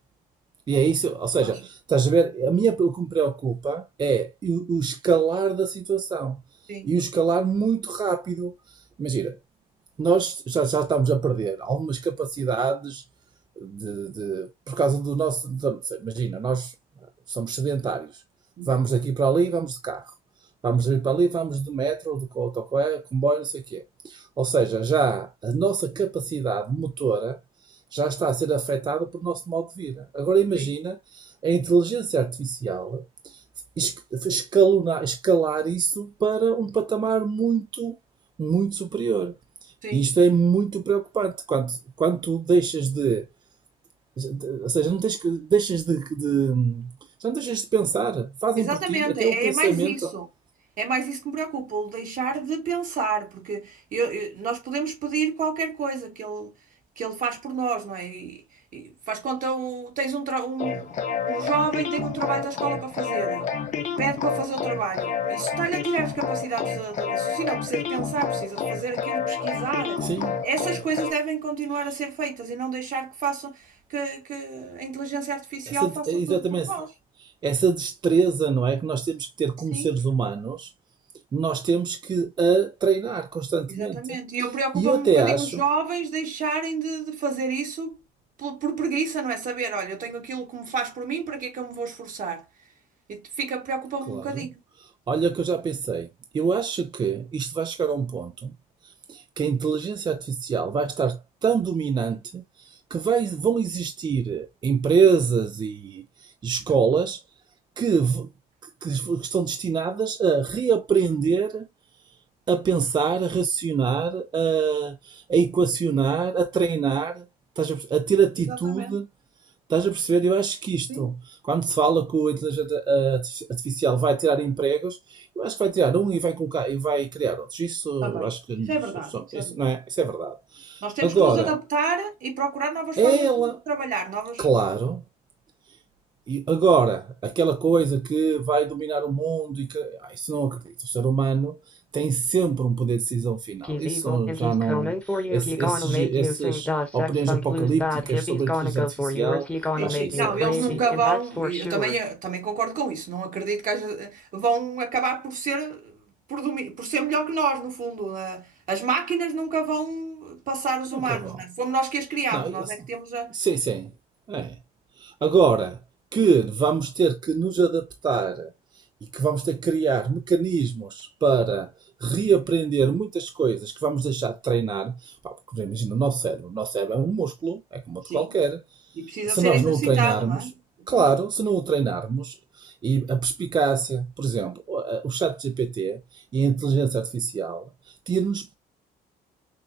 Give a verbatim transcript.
E é isso, ou seja, Pois, estás a ver, a minha, o que me preocupa é o, o escalar da situação. sim. E o escalar muito rápido. Imagina, nós já, já estamos a perder algumas capacidades de, de- por causa do nosso. Imagina, nós somos sedentários. Vamos daqui para ali, vamos de carro. Vamos daqui para ali, vamos de metro, de autocarro, comboio, não sei o quê. Ou seja, já a nossa capacidade motora já está a ser afetada pelo nosso modo de vida. Agora Sim, imagina a inteligência artificial escalonar, escalar isso para um patamar muito, muito superior. E sim, isto é muito preocupante. Quando, quando tu deixas de. Ou seja, não tens que. Deixas de, de- já não deixas de pensar. Fazem por ti. exatamente, Até o é mais pensamento. isso. É mais isso que me preocupa, o deixar de pensar, porque eu- eu- nós podemos pedir qualquer coisa que ele, que ele faz por nós, não é? E, e faz conta, um, tens um, tra- um, um jovem tem um trabalho da escola para fazer, pede para fazer o trabalho. Isso está-lhe a tirar as capacidades de, de raciocínio, ele precisa de pensar, precisa de fazer aquilo, pesquisar. Sim, Essas coisas devem continuar a ser feitas e não deixar que façam, que, que a inteligência artificial essa, faça tudo por exatamente. nós. Essa destreza, não é? Que nós temos que ter como Sim. seres humanos, nós temos que a treinar constantemente. Exatamente. E eu E eu preocupo-me um até bocadinho os acho. jovens deixarem de, de fazer isso por, por preguiça, não é? Saber, olha, eu tenho aquilo que me faz por mim, para que é que eu me vou esforçar? E fica, preocupa-me um Claro. bocadinho. Olha o que eu já pensei. Eu acho que isto vai chegar a um ponto que a inteligência artificial vai estar tão dominante que vai- vão existir empresas e escolas que, v- que estão destinadas a reaprender a pensar, a racionar, a, a equacionar, a treinar, estás a, perce- a ter Exatamente. atitude. Estás a perceber? Eu acho que Sim. isto, quando se fala que a inteligência eh, artificial vai tirar empregos, eu acho que vai tirar um e vai colocar e vai criar outros. Isso Está eu bem. acho que Isso é isso, verdade. Isso é isso não verdade. é, isso é verdade. Nós temos que nos Agora, adaptar e procurar novas é formas de ela, trabalhar, novas. claro, e agora, aquela coisa que vai dominar o mundo e que. Ah, isso não acredito. O ser humano tem sempre um poder de decisão final. He's evil Isso and já he's não. coming for you. He Esse- gonna esses, make you think esses the sex opiniões funk blues bad. apocalípticas If he's sobre a gonna inteligência go for you, if artificial, he gonna Sim. make you Não, eles crazy, nunca and that's vão, for e eu também, sure. também concordo com isso. Não acredito que haja, vão acabar por ser, por, domi- por ser melhor que nós, no fundo. Ah, As máquinas nunca vão passar os nunca humanos, não é? vão. Fomos nós que as criámos, Não, nós é que esse- temos a. sim, sim. É. Agora que vamos ter que nos adaptar e que vamos ter que criar mecanismos para reaprender muitas coisas que vamos deixar de treinar, pá, porque imagina o nosso cérebro, o nosso cérebro é um músculo, é como outro Sim. qualquer. E precisa Se ser nós não o exercitado, não é? treinarmos, claro, se não o treinarmos, e a perspicácia, por exemplo, o o chat G P T e a inteligência artificial tira-nos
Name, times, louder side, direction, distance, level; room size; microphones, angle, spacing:
voice 1, 0.7-9.4 10.0-13.0 13.6-16.7 17.3-18.2 18.7-20.1 20.6-33.4 33.8-38.0 38.4-39.3 39.6-43.3 44.2-46.9 47.2-50.1 70.0-70.4 75.7-76.7 77.2-80.7 81.3-84.2 84.7-85.6 94.1-94.5 94.8-96.1 96.3-98.5 98.8-107.2 107.8-108.3 108.6-111.7 112.5-117.3 117.6-119.1 119.7-128.7 129.1-131.5 133.0-133.6 134.4-135.0 136.3-150.4 150.7-150.9 160.9-161.4 162.3-162.7 163.3-163.9 164.3-164.6 165.0-165.8 166.1-168.8 169.1-180.4 180.9-188.6, right 6 dB, 25° right, 0.4 m, -24 dB
voice 2, 48.6-50.3 50.8-56.5 57.0-58.4 58.7-63.5 64.0-70.0 70.4-76.9 79.7-79.9 83.8-88.0 88.4-92.4 93.1-94.5 118.5-119.0 120.9-121.1 128.0-129.6 130.8-133.3 133.7-134.5 149.8-155.9 156.3-163.3 178.1-178.4 179.0-180.5 180.9-181.1, right 5 dB, 50° right, 1.5 m, -29 dB
sound 1, 60.6-71.1, left 7 dB, 45° left, 0.8 m, -29 dB
Speech synthesizer, 143.6-152.0, left 1 dB, 5° left, 0.9 m, -28 dB
6.1 x 2.1 x 2.6 m
cardioid pair, 110°, 17 cm